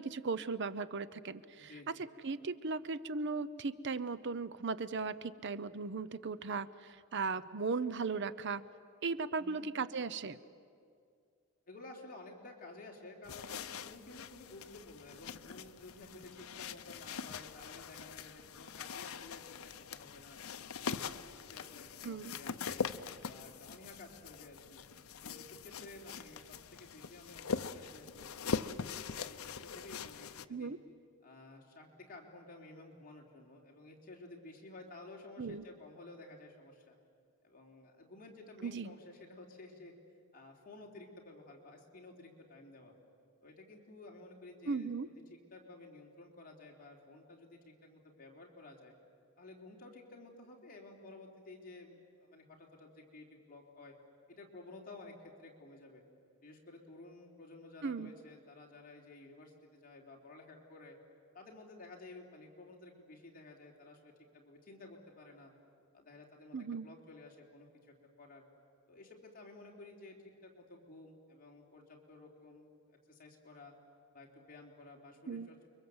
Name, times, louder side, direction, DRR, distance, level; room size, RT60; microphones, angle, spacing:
voice 1, 0.0-8.6 9.0-10.4 22.0-22.3 30.5-30.8 35.4-35.7 38.6-38.9 44.7-45.1 57.8-58.1 66.5-66.9 75.3-75.5, right 4 dB, 55° right, 15 dB, 0.7 m, -37 dB
voice 2, 1.6-2.0 9.4-9.7 11.7-20.4 20.9-22.9 23.3-24.8 25.2-30.8 31.2-37.0 37.4-39.9 40.3-42.9 43.4-44.9 45.3-48.9 49.4-54.0 54.3-56.0 56.4-61.0 61.3-65.5 65.9-68.4 68.9-70.2 70.4-73.7 74.1-75.7, left 2 dB, 40° left, 0 dB, 3.3 m, -53 dB
sound 1, 13.2-30.4, left 5 dB, 75° left, 0.8 m, -42 dB
29.5 x 23.0 x 7.9 m, 2.3 s
head